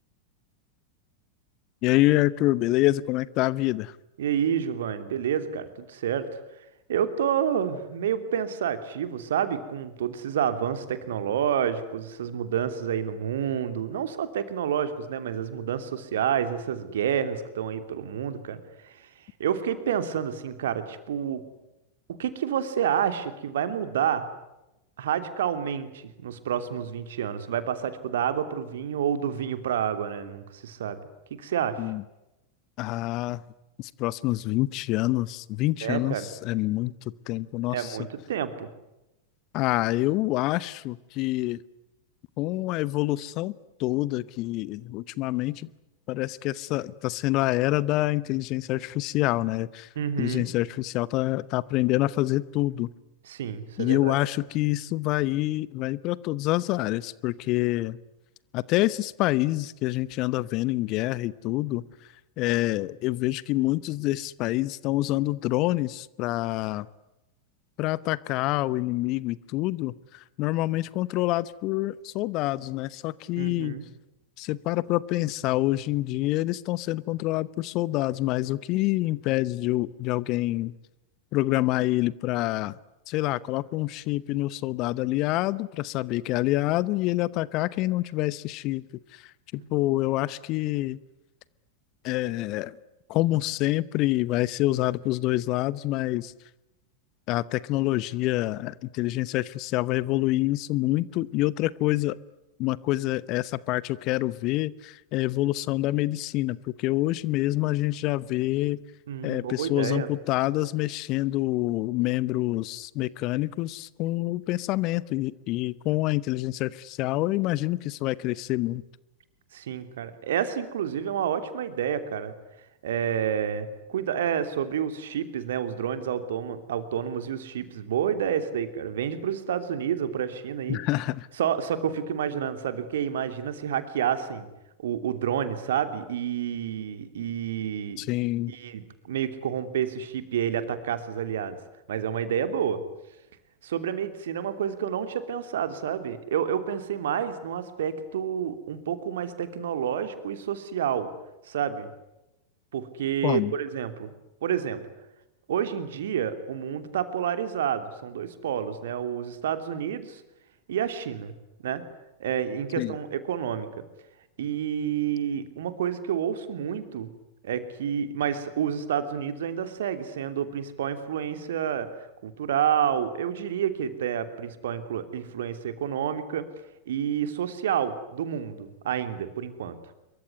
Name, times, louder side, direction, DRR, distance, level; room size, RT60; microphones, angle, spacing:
voice 1, 1.8-4.0 31.8-32.0 32.8-33.4 33.8-36.2 36.4-36.9 37.3-38.0 39.5-41.6 42.4-43.5 43.8-45.7 46.1-49.9 50.2-52.9 53.8-58.0 58.5-61.8 62.4-66.9 67.8-73.8 74.4-80.7 81.3-82.8 83.1-88.8 89.1-91.0 92.0-92.8 93.1-96.3 97.3-102.2 102.6-108.8 109.2-118.8 130.7-131.3 138.0-138.5 153.2-153.5 162.8-162.9, left 17 dB, 40° left, 20 dB, 0.9 m, -26 dB
voice 2, 4.2-6.3 6.9-19.1 19.4-21.4 22.1-24.3 25.0-31.0 31.4-31.9 35.8-36.3 37.7-38.7 50.0-50.5 53.3-54.1 73.4-73.9 89.6-89.7 109.1-110.1 119.5-122.3 122.8-130.8 131.4-134.5 134.8-138.0 138.5-141.6 141.9-142.8 143.6-151.1 151.4-151.9 152.7-154.1 154.4-154.8 155.5-160.2 160.7-161.3 161.6-161.8 162.2-163.8 164.4-167.1 167.4-171.9 172.2-176.5 176.9-179.8, right 9 dB, 60° right, 10 dB, 2.9 m, -29 dB
26.5 x 23.5 x 9.6 m, 0.95 s
figure-of-eight pair, 90°, 0 cm